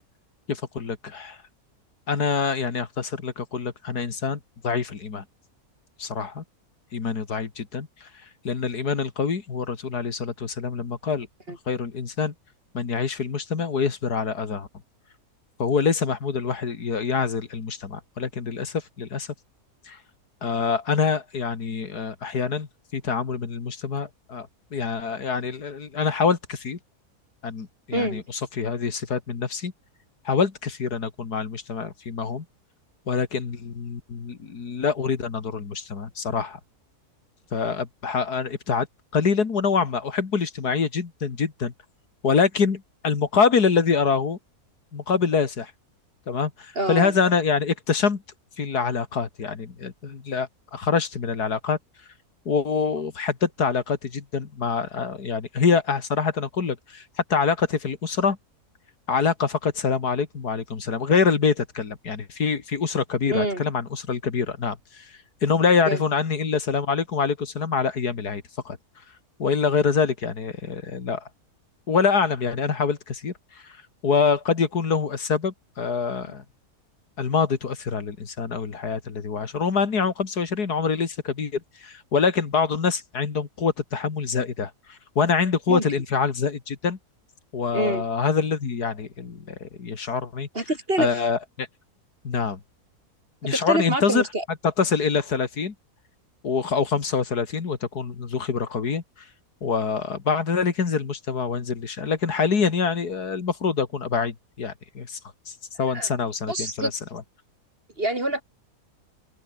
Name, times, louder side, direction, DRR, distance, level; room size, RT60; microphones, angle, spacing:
voice 1, 0.5-1.4 2.1-5.2 6.0-6.4 6.9-8.1 8.4-11.3 11.7-12.3 12.7-14.7 15.6-19.3 19.9-20.0 20.4-26.8 27.4-29.7 30.2-32.4 33.1-36.6 37.5-38.9 39.1-41.7 42.2-44.4 44.9-45.7 46.3-48.2 48.6-51.8 52.5-57.0 57.3-58.4 59.1-68.8 69.4-71.2 71.9-73.3 74.0-76.4 77.2-87.0 87.5-90.5 91.0-91.7 92.2-92.6 93.4-94.2 94.6-95.7 96.4-99.0 99.6-105.2 105.5-107.2, left 5 dB, 80° left, 2.7 m, -25 dB
voice 2, 27.9-28.2 46.8-47.1 63.3-63.6 65.9-66.0 76.2-76.3 85.7-85.9 87.7-88.1 90.5-91.1 93.5-94.4 105.9-106.1 106.5-106.9 108.0-108.4, right 1 dB, 35° right, 5.6 m, -26 dB
open air
omnidirectional pair, 1.6 m